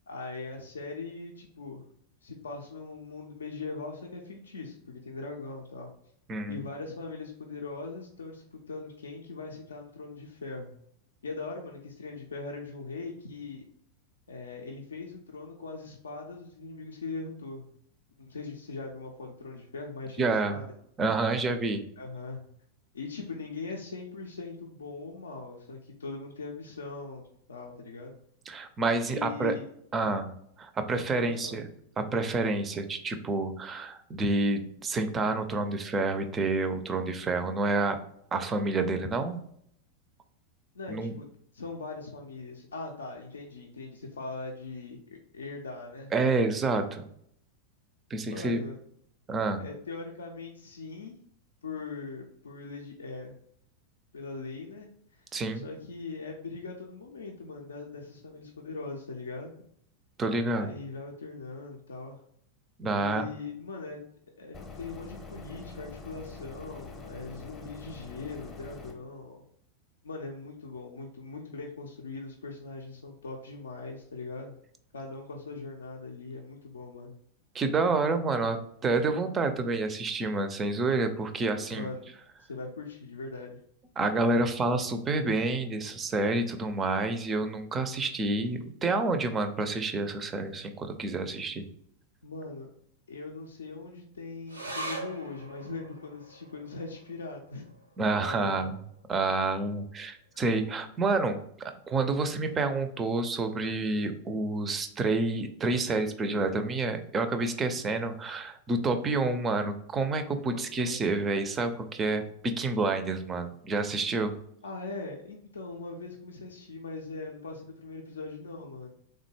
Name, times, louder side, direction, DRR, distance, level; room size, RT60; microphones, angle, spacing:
voice 1, 0.1-1.8 2.2-5.9 6.5-10.7 11.2-13.6 14.3-17.7 18.2-20.6 22.0-22.4 22.9-28.2 29.1-29.7 30.0-30.2 31.1-31.6 40.7-41.2 41.5-46.2 48.3-48.8 49.6-51.1 51.6-53.4 54.1-55.3 55.5-59.5 60.5-62.2 62.9-64.0 64.4-69.4 70.0-74.5 74.9-77.2 81.7-82.0 82.5-83.5 92.2-92.7 93.1-97.7 98.2-98.7 110.5-111.0 114.6-118.9, left 3 dB, 70° left, 1 dB, 0.4 m, -40 dB
voice 2, 6.3-6.6 20.2-20.6 21.0-21.8 28.5-29.5 29.9-30.3 30.6-31.6 32.0-38.0 38.3-39.4 40.9-41.1 46.1-47.0 48.1-48.6 49.3-49.6 55.3-55.6 60.2-60.7 62.8-63.3 77.5-81.9 84.0-91.6 98.0-98.8 99.1-114.3, right 3 dB, 20° right, 8 dB, 0.4 m, -28 dB
sound 1, 64.5-68.9, left 4 dB, 25° left, 0.7 m, -45 dB
sound 2, 94.5-101.3 101.6-101.7 102.0-102.7 103.2-103.3, right 2 dB, 80° right, 0.5 m, -44 dB
3.5 x 2.1 x 3.2 m, 0.69 s
figure-of-eight pair, 90°, 0 cm